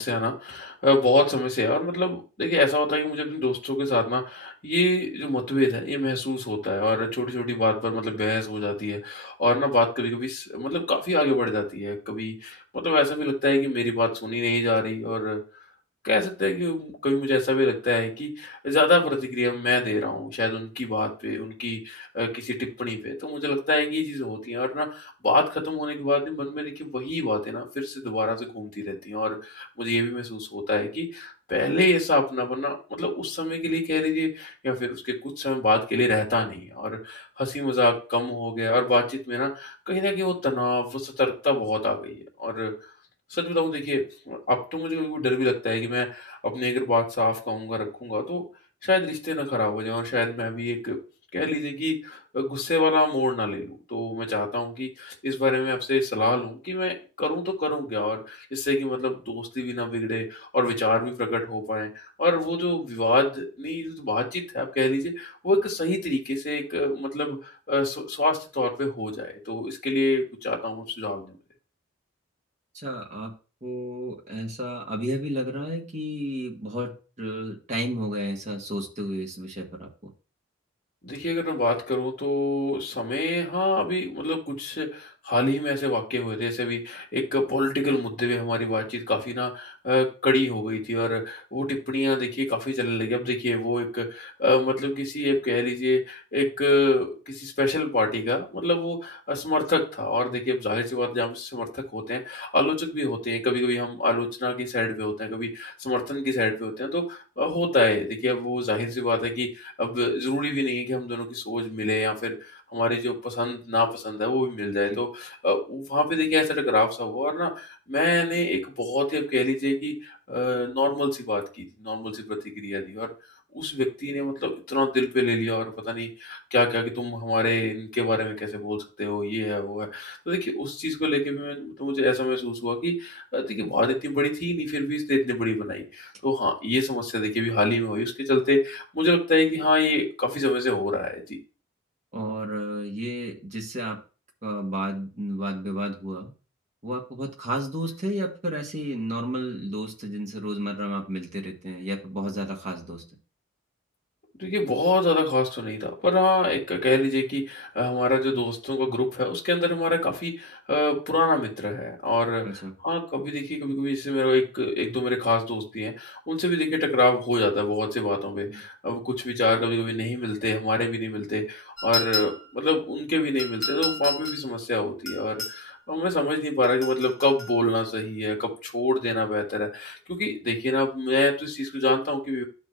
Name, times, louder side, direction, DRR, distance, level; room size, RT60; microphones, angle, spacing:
voice 1, 0.0-15.4 16.0-42.7 43.3-48.4 48.8-51.0 51.3-71.3 81.0-123.1 123.5-141.4 154.4-182.4, left 2 dB, 45° left, -1 dB, 1.6 m, -26 dB
voice 2, 72.7-73.3 73.6-80.1 114.9-115.0 142.1-144.0 144.4-146.3 146.8-153.0 162.4-162.7 168.5-168.6, equal, 35° right, 1 dB, 1.6 m, -32 dB
sound 1, 171.8-172.6 173.4-174.4 175.1-175.6 176.6-177.5, left 4 dB, ahead, 2.0 m, -31 dB
12.0 x 4.4 x 3.2 m, 0.34 s
head